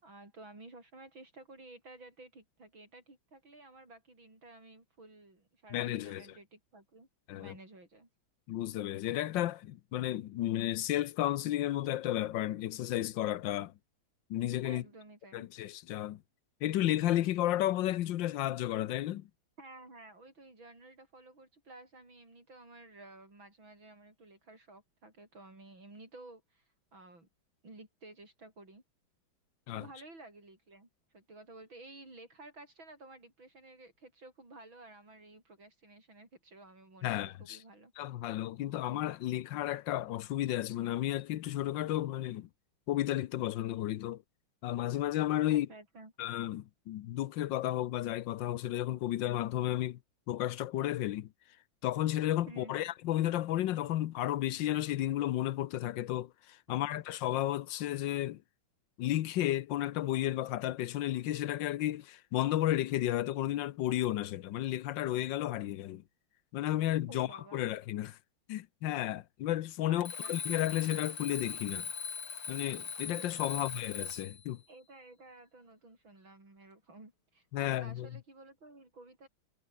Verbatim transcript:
আহ তো আমি সবসময় চেষ্টা করি এটা যাতে ঠিক থাকে, এটা ঠিক থাকলেই আমার বাকি দিনটা আমি ফুল, সারাদিন ম্যানেজ হয়ে যায়। এনার্জেটিক থাকি, একদম। ম্যানেজ হয়ে যায়। বুঝতে পেরেছি, এটা একটা মানে সেলফ কাউন্সিলিং এর মতো একটা ব্যাপার, এক্সারসাইজ করাটা, নিজেকে নিজে একদমই তাই। বোঝার চেষ্টা, একটু লেখালেখি করাটাও বোধহয় কিছুটা সাহায্য করে, তাই না? হ্যাঁ হ্যাঁ, ওই তো এই জার্নালটা ফলো করছি, প্লাস আমি এমনিতেও আমার আহ, মাঝে মাঝে আমার একটু লেখার শখ থাকে, তো আমি এমনিতেও আহ, লিখতে চেষ্টা করি। তো আচ্ছা। ভালোই লাগে লিখলে। সত্যি কথা বলতে এই লেখার কাজটা না তোমার ডিপ্রেশনের ক্ষেত্রেও খুব ভালো, আর আমার এই প্রোক্রাস্টিনেশনের ক্ষেত্রেও আমি মনে হ্যাঁ, করি খুবই ভালো। সেটা ভালো, কিন্তু আমার লেখার একটা অসুবিধা আছে, মানে আমি আর কি একটু ছোটখাটো মানে কবিতা লিখতে পছন্দ করি, তো আহ, মাঝে মাঝে আমার ওই আচ্ছা আচ্ছা। আহ, দুঃখের কথা হোক বা যাই কথা হোক, সেটা যখন কবিতার মাধ্যমে আমি প্রকাশটা করে ফেলি, তখন সেটা যখন হুম। পরে আমি কবিতাটা পড়ি না, তখন আরো বেশি যেন সেই দিনগুলো মনে পড়তে থাকে। তো আমার একটা স্বভাব হচ্ছে যে লিখে কোন একটা বইয়ের বা খাতার পেছনে লিখে সেটাকে আর কি বন্ধ করে রেখে দেওয়া, হয়তো কোনোদিন আর পড়িও না সেটা, মানে লেখাটা রয়ে গেল, হারিয়ে গেল, মানে আমি আর ও জমা বাবা। করে রাখি না। হ্যাঁ, এবার ফোনেও লিখে রাখলে সেটা আর খুলে দেখি না, মানে এটা একটা স্বভাব হয়ে গেছে। এটা এটা এত নতুন শুনলাম এরকম। হ্যাঁ, আর আসলে কি বলতো, এই কবিতা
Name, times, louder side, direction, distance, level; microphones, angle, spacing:
voice 1, 0.0-7.1 7.4-8.1 14.6-15.5 19.6-26.6 26.9-27.3 27.6-28.8 29.7-37.9 45.5-46.1 52.5-52.7 67.1-67.7 69.9-70.7 73.5-73.6 74.7-79.3, right 2 dB, 70° right, 8.6 m, -53 dB
voice 2, 5.7-6.2 7.3-7.6 8.5-13.7 14.3-14.8 15.3-16.2 16.6-19.3 29.7-29.8 37.0-37.6 38.0-42.5 42.9-44.2 44.6-45.7 46.2-50.0 50.3-51.3 51.8-58.4 59.0-66.0 66.5-68.2 68.5-71.9 72.5-74.6 77.5-78.1, left 13 dB, 70° left, 1.4 m, -33 dB
Alarm, 70.0-74.4, left 6 dB, 85° left, 3.5 m, -40 dB
omnidirectional pair, 2.2 m